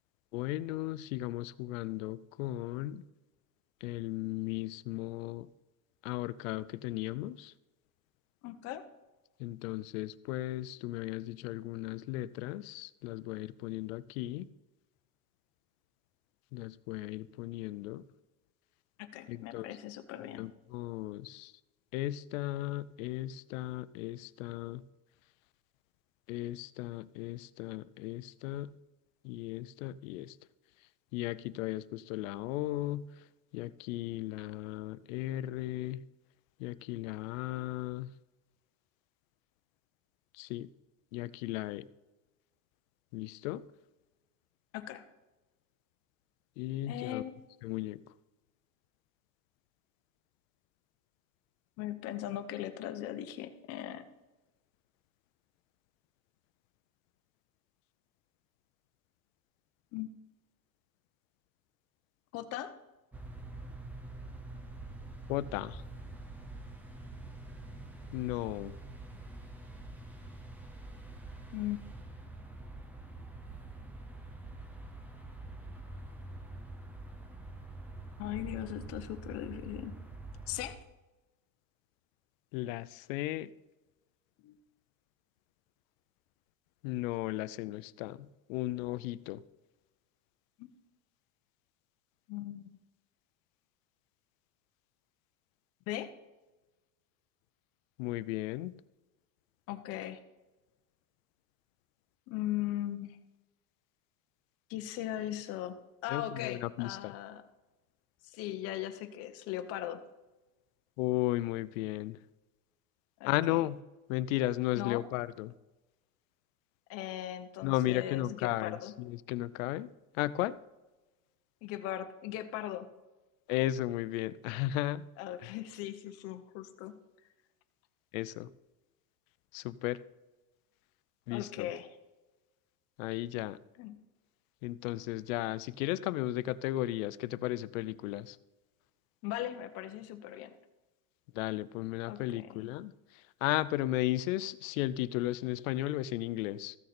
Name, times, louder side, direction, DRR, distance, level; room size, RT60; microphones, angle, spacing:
voice 1, 0.3-3.0 3.8-5.5 6.0-7.5 9.4-14.5 16.5-18.0 19.3-19.7 20.3-21.5 21.9-24.8 26.3-28.7 29.2-30.4 31.1-33.1 33.5-36.0 36.6-38.1 40.3-40.7 41.1-41.9 43.1-43.6 46.6-47.2 47.6-48.0 65.3-65.8 68.1-68.7 82.5-83.5 86.8-89.4 98.0-98.7 106.1-107.1 111.0-112.2 113.2-113.8 114.1-115.5 117.6-119.9 120.1-120.6 123.5-125.0 125.4-125.5 128.1-128.5 129.5-130.0 131.3-131.7 133.0-133.6 134.6-138.4 141.3-146.8, left 16 dB, 90° left, 16 dB, 0.6 m, -35 dB
voice 2, 8.4-8.9 19.0-20.4 44.7-45.0 46.8-47.4 51.8-54.1 59.9-60.1 62.3-62.8 71.5-71.8 78.2-79.9 80.5-80.8 84.4-84.6 90.6-90.7 92.3-92.7 95.9-96.1 99.7-100.2 102.3-103.2 104.7-107.4 108.2-110.0 113.2-113.7 114.8-115.1 116.9-118.9 121.6-122.9 125.2-127.0 131.3-132.0 133.8-134.0 139.2-140.5 142.1-142.7, left 13 dB, 40° left, 9 dB, 0.8 m, -39 dB
sound 1, 63.1-80.7, right 2 dB, 5° right, 0.4 m, -46 dB
14.5 x 6.5 x 4.3 m, 1.1 s
cardioid pair, 175°, 39 cm